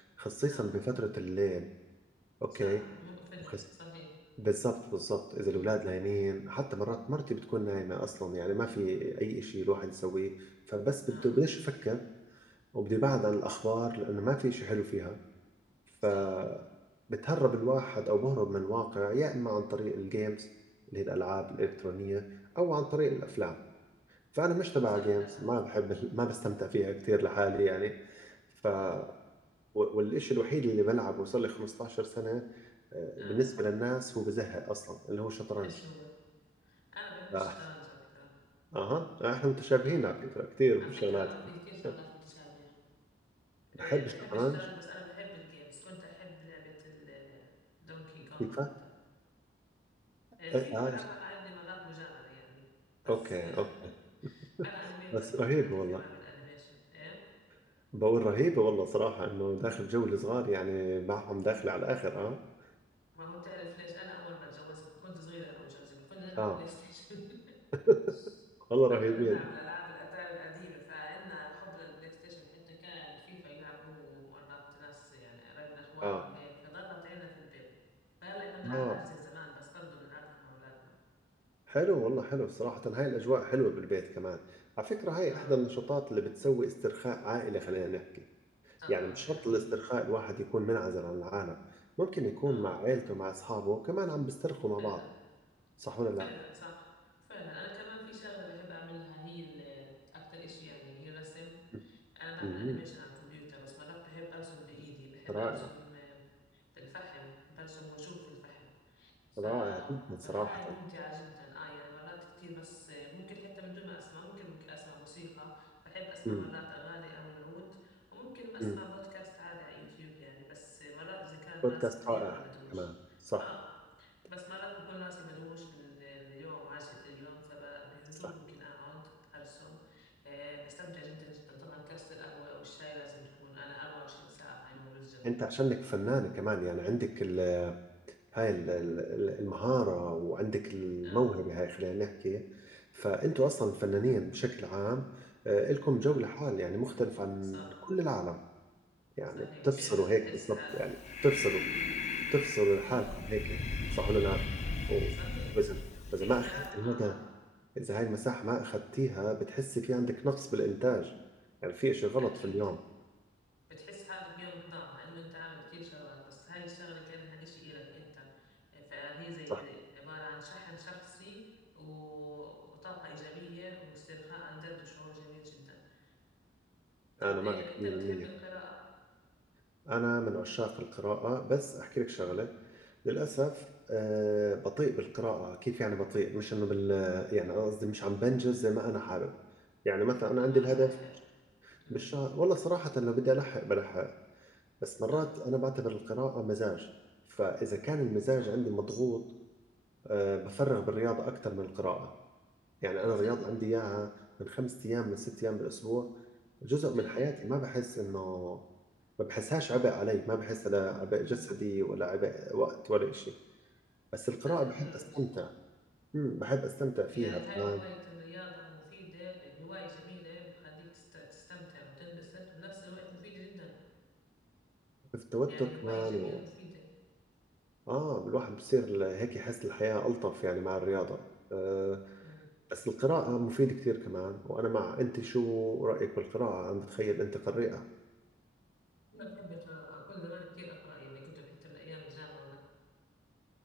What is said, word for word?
خصيصًا بفترة الليل، أوكي، صح، مُقفِلة، وخص صحيح. بالضبط، بالضبط، إذا الولاد نايمين، حتى مرات مرتي بتكون نايمة أصلًا، يعني ما في أي إشي الواحد يسويه، فبس بده نعم، بداش يفكّر وبده يبعد عن الأخبار لإنه ما في إشي حلو فيها، صح، فبتهرّب الواحد أو بيهرب من الواقع يا إما عن طريق الgames اللي هي الألعاب الإلكترونية أو عن طريق الأفلام. فأنا مش تبع صح games ما للأسف. باحب ال ما باستمتع فيها كتير لحالي يعني، ف و والإشي الوحيد اللي بالعبه وصار لي خمستاشر سنة آآ نعم، بالنسبة للناس هو بازهق أصلًا، اللي هو الشطرنج. إيش هو؟ أنا باحب ف الشطرنج على فكرة. أها، إحنا متشابهين على فكرة كتير على بشغلات. فكرة في كتير شغلات متشابهة. باحب آآ باحب الشطرنج. الشطرنج بس أنا باحب الgames، كنت أحب لعبة ال Donkey Kong فيفا؟ كنت آآ أ فيفا آه، بالعبها عادي مرات مجاملة يعني، بس أوكي، أوكي. أنا بس animator باحب رهيبة كتير والله. أعمل animation إيه؟ باقول رهيبة والله صراحة إنه داخل جو الصغار يعني معهم داخلة على الآخر آه. ما هو بتعرف ليش أنا أول ما اتجوزت كنت صغيرة أنا وجوزي، كنا نلعب آه، PlayStation. والله فكنا رهيبين. نلعب الألعاب الأتاري القديمة، فعندنا حُب للPlayStation حتى كان فيفا يلعبوه مرات ناس يعني قرايبنا إخوان آه، وهيك، فضلّت عندنا في البيت، فهلأ إحنا بنلعبهاش آه، زي زمان بس برضه بنلعبها مع أولادنا. حلو والله حلو صراحةً هاي الأجواء حلوة بالبيت كمان. على فكرة هاي إحدى نعم، النشاطات اللي بتسوي استرخاء عائلي خلّينا نحكي. يعني مش طبعًا شرط أكيد، الاسترخاء الواحد يكون منعزل عن العالم، ممكن يكون مع آه، عيلته مع أصحابه كمان عم بيسترخوا مع فعلًا. بعض، صح والّا لأ؟ فعلًا صح، فعلًا أنا كمان في شغلة باحب أعملها هي ال أكتر إشي يعني هي الرسم. أنا باعمل اهم، animation على الكمبيوتر بس مرات باحب أرسم بإيدي، باحب رائع، أرسم آه، بالفحم، بارسم وشوش بالفحم. رائع جدًا صراحةً. فهاي ممتعة جدًا، آه، يعني مرات كتير بس آه، ممكن حتى من دون ما أسمع، ممكن ك أسمع موسيقى، باحب أسمع إمم، مرات أغاني أو العود، وممكن إمم، أسمع بودكاست عادي على يوتيوب يعني، بس آه، مرات إذا كان راسي بودكاست كتير رائع مدووش. كمان، صح، آه، بس مرات بيكون راسي مدووش بال اليوم وعجقة اليوم، فب بهدوء صح، ممكن أقعد أرسم. آآ باستمتع جدًا، جدًا، طبعًا كاسة القهوة أو الشاي لازم تكون أنا أربعة وعشرين ساعة هاي موجودة أنت جنبي. عشانك فنانة كمان يعني عندِك ال هاي ال ال ال المهارة وعندِك آه، الموهبة هاي خلّينا نحكي، فأنتم أصلًا الفنانين بشكل عام آآ إلكم جو لحال يعني مختلف عن صح، كل العالم. يعني صحيح، بتفصلوا بتحس هيك بتحس بالضبط، حالك. يعني بتفصلوا بتفصلوا لحالكم هيك، صح والّا لأ؟ و صحيح. وإذا وإذا ما أخدتِ بتعرف الندى، آه، إذا هاي المساحة ما أخدتيها بتحسّي في عندِك نقص بالإنتاج، يعني في إشي غلط في أكيد. اليوم. بتحس حالك يومك ضاع مع إنه أنت عامل كتير شغلات، بس هاي الشغلة كأنها إشي إلك أنت، فهي صح، زي عبارة عن شحن شخصي و وطاقة إيجابية واسترخاء عن جد وشعور جميل جدًا. أنا طَب معِك آآ أنت بتحب مية بالمية. القراءة؟ أنا من عشاق القراءة، بس أحكي لِك شغلة، للأسف آآ بطيء بالقراءة، كيف يعني بطيء؟ مش إنه بال يعني قصدي مش عم بانجز زي ما أنا حابب، يعني مثلًا أنا عندي ما الهدف بتلحق. إمم، بالشهر والله صراحةً لو بدي ألحّق بالحّق. بس مرات نعم، أنا باعتبر القراءة مزاج، فإذا كان المزاج عندي مضغوط آآ بافرّغ بالرياضة أكتر من القراءة، يعني أنا الرياضة صحيح، عندي إياها من خمسة أيام من ستة أيام بالأسبوع، جزء من جميل، حياتي ما باحس إنه ما باحسهاش عبء علي، ما باحسها لا عبء جسدي ولا عبء وقت ولا إشي، بس القراءة هذا باحب حلو أستمتع، الصراحة. إمم، باحب أستمتع فيها يعني هاي كمان. هواية الرياضة مفيدة، هواية جميلة بتخلّيك تست تستمتع وتنبسط وبنفس الوقت مفيدة جدًا، في التوتر يعني هواية كمان جميلة و ومفيدة. آه، الواحد بصير ل هيك يحس الحياة ألطف يعني مع الرياضة، آآ إمم. بس القراءة مفيدة كتير كمان، وأنا مع أنتِ شو رأيِك بالقراءة؟ أنا متخيل أنتِ قريئة. أنا باحب القراءة، كنت زمان كتير أقرأ يعني كُتب حتى من أيام الجامعة وأنا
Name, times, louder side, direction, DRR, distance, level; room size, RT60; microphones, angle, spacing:
voice 1, 0.0-1.7 2.4-2.8 3.5-3.6 4.4-12.0 12.7-15.2 16.0-16.6 17.1-20.5 20.9-22.2 22.6-23.6 24.3-28.4 28.6-29.1 29.7-35.7 37.3-37.5 38.7-41.3 41.8-41.9 43.8-44.0 44.3-44.6 48.4-48.7 50.5-51.0 53.1-53.9 55.1-56.0 57.9-62.4 66.4-66.6 67.9-68.0 68.7-69.4 76.0-76.2 78.6-79.0 81.7-88.2 88.6-95.0 95.8-96.3 102.4-102.8 105.3-105.7 109.4-110.6 116.3-116.5 118.6-118.8 121.6-122.4 122.7-122.9 123.2-123.4 128.2-128.3 135.2-137.8 138.3-148.4 149.2-150.9 151.2-151.6 152.3-153.6 153.9-154.4 154.9-155.1 155.5-155.8 156.1-157.2 157.8-161.1 161.6-162.8 169.5-169.6 177.2-178.2 179.9-189.3 189.8-190.9 191.6-194.1 194.4-194.5 194.8-196.9 197.3-199.2 200.0-202.1 202.8-204.1 204.4-206.1 206.6-208.6 209.2-213.3 214.1-215.5 216.1-217.8 225.1-226.4 227.9-231.2 231.5-232.3 232.7-237.8, right 1 dB, 25° right, 7 dB, 0.6 m, -33 dB
voice 2, 2.6-4.1 5.5-5.7 11.1-11.3 16.1-16.2 23.2-23.4 24.9-25.6 28.7-28.9 33.2-33.4 35.6-36.1 36.7-38.3 39.8-40.1 40.8-42.8 43.8-47.5 47.8-48.8 50.4-52.6 53.0-53.7 54.2-57.2 63.1-67.2 67.5-67.6 68.9-77.7 78.2-80.9 85.3-85.5 88.8-89.6 92.4-92.7 94.8-95.1 95.8-96.8 97.3-106.2 106.7-109.9 110.2-121.8 122.1-123.6 124.0-135.3 138.6-138.9 141.0-141.2 146.0-146.2 147.5-147.7 149.4-150.8 152.8-153.2 154.6-154.8 155.1-155.5 156.2-157.2 158.0-158.2 162.2-162.6 163.7-171.4 171.7-175.8 177.2-178.8 182.2-182.4 183.3-183.5 190.4-190.9 191.9-192.1 195.1-195.3 198.4-198.5 203.0-203.5 206.9-207.3 211.2-211.5 214.5-215.2 217.1-223.8 225.4-226.8 232.2-232.5 239.1-242.6, left 2 dB, 85° left, 0 dB, 5.1 m, -47 dB
Breathing, 150.7-156.7, left 4 dB, 40° left, 0.5 m, -37 dB
27.0 x 9.9 x 5.2 m, 1.3 s
head